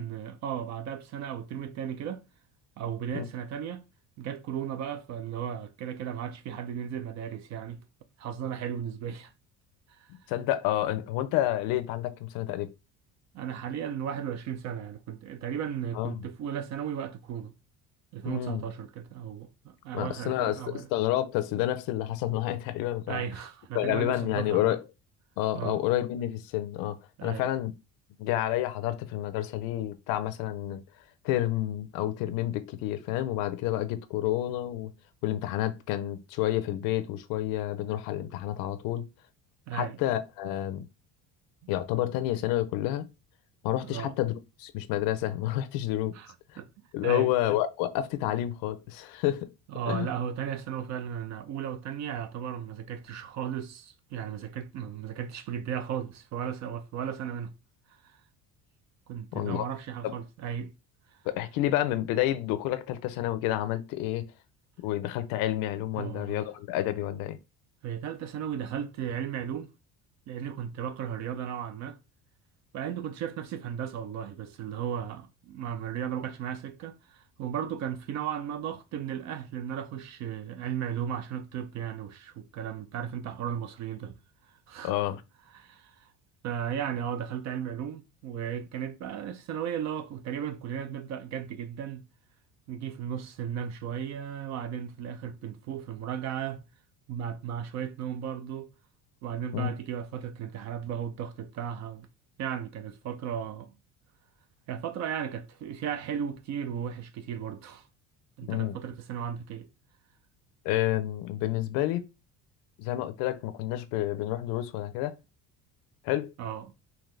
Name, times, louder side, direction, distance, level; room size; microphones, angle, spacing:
voice 1, 0.0-2.2 2.8-3.8 4.2-7.8 8.2-9.3 9.9-10.1 13.3-17.5 18.1-20.9 23.1-24.8 25.5-25.8 27.2-27.5 39.7-40.0 43.8-44.1 46.1-46.7 47.0-47.3 49.7-57.5 57.9-58.2 59.1-60.7 66.0-66.4 67.8-69.7 70.3-72.0 72.7-84.2 84.7-84.9 85.5-86.1 86.4-92.1 92.7-96.6 97.1-98.7 99.2-102.1 102.4-103.7 104.7-107.8 108.4-109.7 116.4-116.7, right 9 dB, 55° right, 0.5 m, -35 dB
voice 2, 10.3-12.7 15.9-16.3 18.2-18.6 19.9-23.2 23.7-24.8 25.4-27.7 28.2-30.8 31.2-34.9 35.2-39.1 39.7-40.8 41.7-43.1 43.6-44.3 44.6-46.1 46.5-46.6 46.9-49.5 49.9-50.1 59.3-59.7 60.0-60.1 61.2-64.3 64.8-67.4 84.8-85.2 99.5-99.7 108.5-108.8 110.6-112.0 112.8-115.1 116.0-116.3, left 13 dB, 80° left, 0.6 m, -29 dB
3.8 x 2.9 x 3.2 m
cardioid pair, 135°, 34 cm